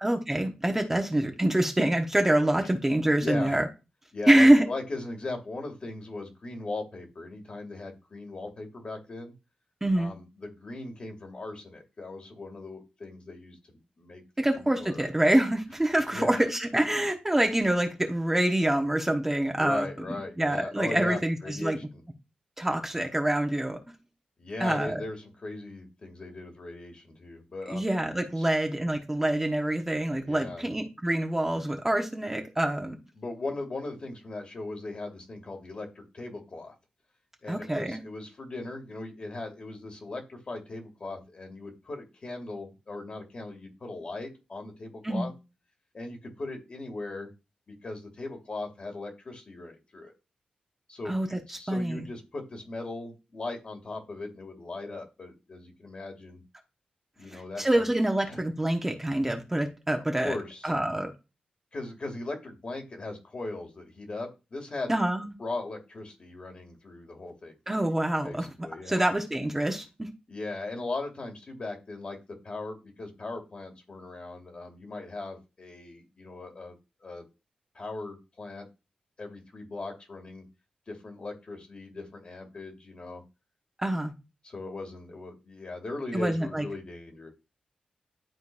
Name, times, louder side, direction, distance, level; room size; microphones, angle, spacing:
voice 1, 0.0-3.7 4.3-4.6 9.8-10.1 14.4-19.9 20.4-21.8 22.6-23.8 24.6-25.0 27.7-33.0 37.5-38.0 45.0-45.3 51.0-52.1 57.3-60.4 60.6-61.1 64.9-65.3 67.7-70.1 83.8-84.1 86.1-86.6, right 1 dB, 10° right, 1.1 m, -26 dB
voice 2, 3.2-3.6 4.1-9.3 10.0-14.2 14.5-15.1 16.1-16.4 19.6-21.8 24.4-27.8 28.4-28.5 30.2-30.6 33.1-36.7 37.4-45.3 45.9-47.3 47.7-50.1 50.9-56.4 57.2-57.9 58.3-58.4 60.0-60.7 61.7-65.0 65.4-67.5 68.2-69.0 70.3-77.2 77.7-78.7 79.2-80.4 80.9-83.2 84.4-87.3, left 2 dB, 40° left, 2.4 m, -38 dB
12.0 x 3.9 x 2.6 m
wide cardioid pair, 115°, 3 cm